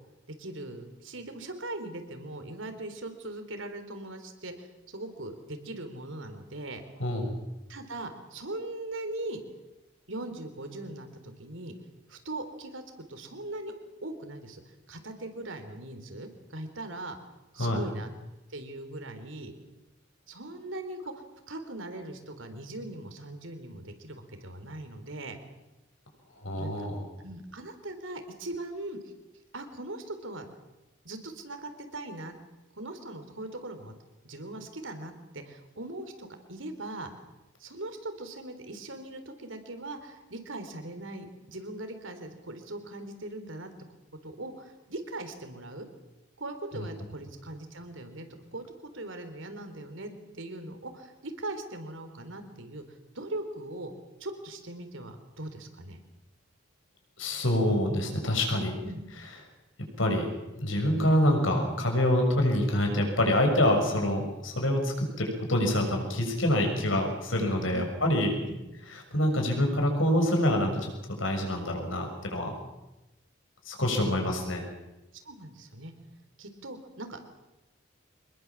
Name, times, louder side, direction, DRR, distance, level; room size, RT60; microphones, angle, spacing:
voice 1, 0.3-6.8 7.7-9.4 10.1-11.7 12.1-13.7 14.0-17.2 17.5-18.1 18.5-19.5 20.3-25.4 26.6-26.9 27.2-29.1 29.5-30.5 31.0-32.3 32.7-33.9 34.2-37.1 37.6-43.7 44.2-45.9 46.4-48.6 48.9-52.8 53.1-53.9 54.2-56.0 58.8-59.0 67.7-67.9 68.5-68.6 75.3-75.9 76.4-77.3, right 2 dB, 80° right, 7 dB, 3.7 m, -40 dB
voice 2, 7.0-7.4 17.6-17.8 26.4-27.1 57.2-58.7 60.0-60.3 60.5-68.3 69.1-72.5 73.6-74.7, left 1 dB, 75° left, 3 dB, 6.7 m, -26 dB
25.5 x 21.0 x 7.4 m, 1.0 s
head